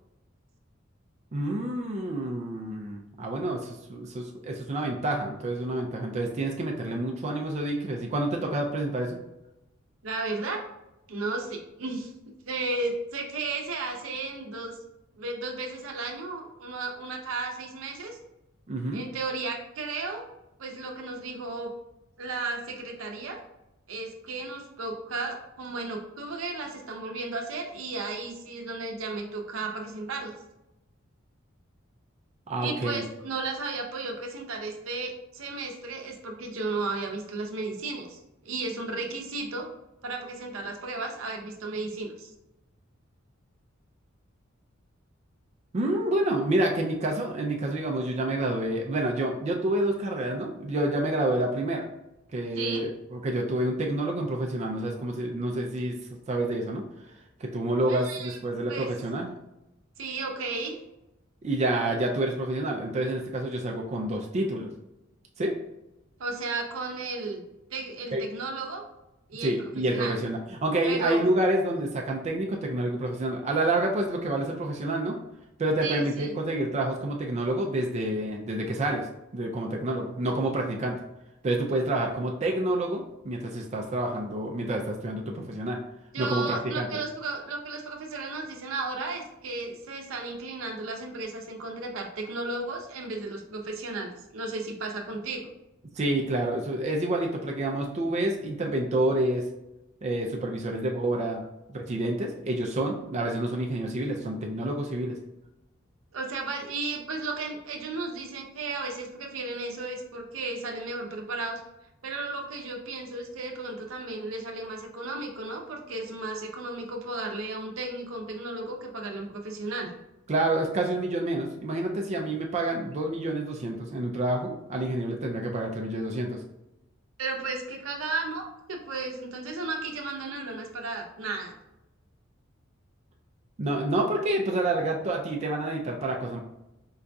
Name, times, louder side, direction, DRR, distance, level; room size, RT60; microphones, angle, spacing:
voice 1, 1.3-9.2 18.7-19.0 32.5-33.0 45.7-51.9 52.3-56.0 56.3-56.8 57.4-59.3 61.4-64.7 65.4-65.6 68.1-68.3 69.4-75.2 75.6-79.1 79.3-81.0 81.4-85.8 86.2-86.9 96.0-99.4 100.0-101.4 101.7-105.2 120.3-126.4 133.6-136.4, right 1 dB, 35° right, 0 dB, 0.4 m, -28 dB
voice 2, 10.0-10.6 11.1-12.1 12.5-14.8 15.1-18.2 18.9-20.2 20.6-21.7 22.2-23.4 23.9-30.3 32.6-39.7 40.0-42.3 52.6-52.8 57.9-58.4 58.7-58.9 60.0-60.8 66.2-67.4 67.7-68.8 69.3-70.1 70.9-71.2 75.8-76.4 86.1-95.5 106.1-111.6 112.0-119.9 127.2-131.5, right 3 dB, 80° right, 2 dB, 0.6 m, -34 dB
4.6 x 2.6 x 2.3 m, 0.92 s
head